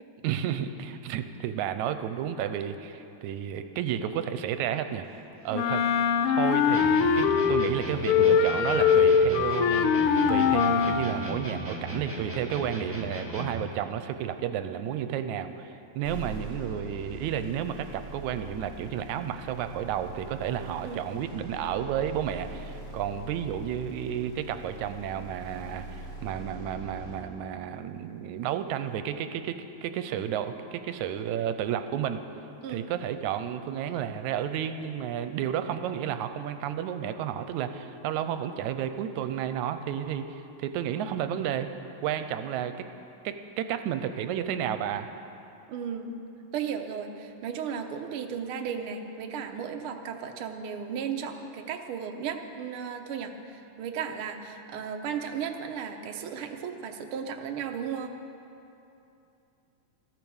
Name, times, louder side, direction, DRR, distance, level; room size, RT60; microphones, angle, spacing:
voice 1, 0.2-5.8 6.3-9.9 10.3-32.2 32.7-41.7 42.0-42.7 43.2-45.1, right 9 dB, 90° right, 9 dB, 2.0 m, -32 dB
Wind instrument woodwind instrument, 5.5-7.7 8.0-11.1, left 6 dB, 85° left, 1.2 m, -22 dB
sound 1, 6.7-13.7, equal, 10° right, 0.6 m, -37 dB
sound 2, 16.0-27.1, right 1 dB, 70° left, 5.4 m, -42 dB
voice 2, 45.7-46.2 46.5-58.1, right 7 dB, 65° right, 5 dB, 1.4 m, -35 dB
14.5 x 11.0 x 7.0 m, 2.8 s
omnidirectional pair, 3.3 m